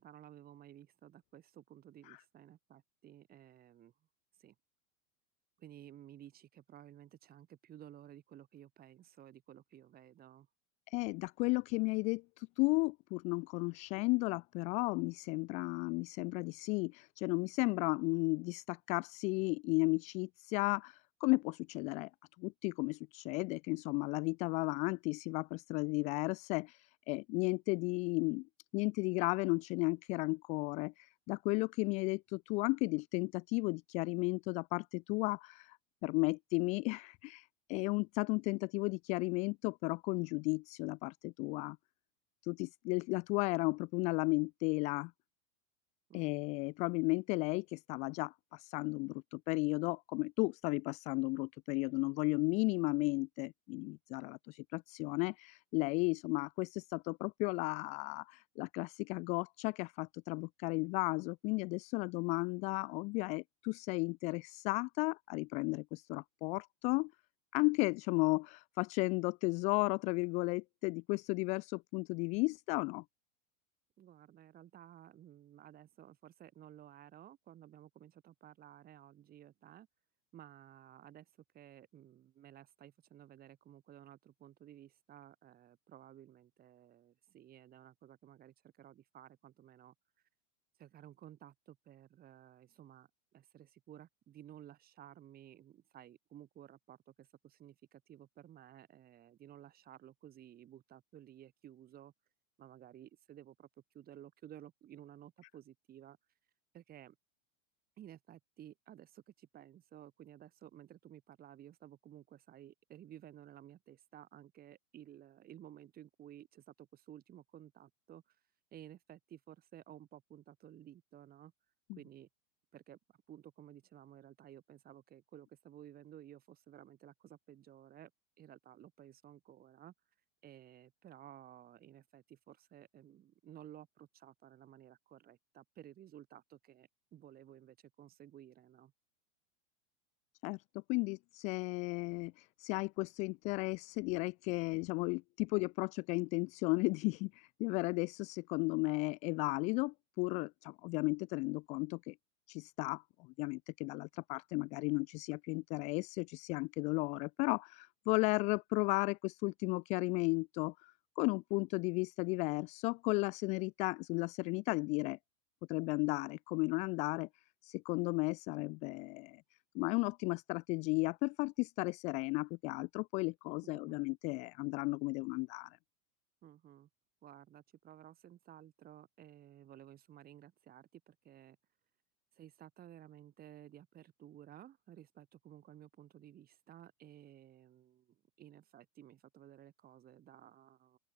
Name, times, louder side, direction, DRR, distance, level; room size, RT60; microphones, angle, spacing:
voice 1, 0.0-3.9 4.4-4.5 5.6-10.5 46.1-46.4 74.0-79.9 80.3-89.9 90.8-102.1 102.6-103.7 103.9-106.2 106.7-107.2 108.0-118.4 118.7-121.5 122.0-122.3 122.7-123.0 123.3-128.1 128.4-129.9 130.4-138.9 173.6-174.1 176.4-176.9 177.2-181.6 182.4-191.0, right 11 dB, 20° right, 4.5 m, -56 dB
voice 2, 10.9-22.1 22.4-28.5 28.7-35.8 36.0-41.8 42.4-45.1 46.1-67.1 67.5-73.0 140.4-152.1 152.5-165.2 165.7-167.3 167.6-169.4 169.7-175.8, left 28 dB, 20° left, 0.4 m, -34 dB
open air
supercardioid pair, 160°, 40 cm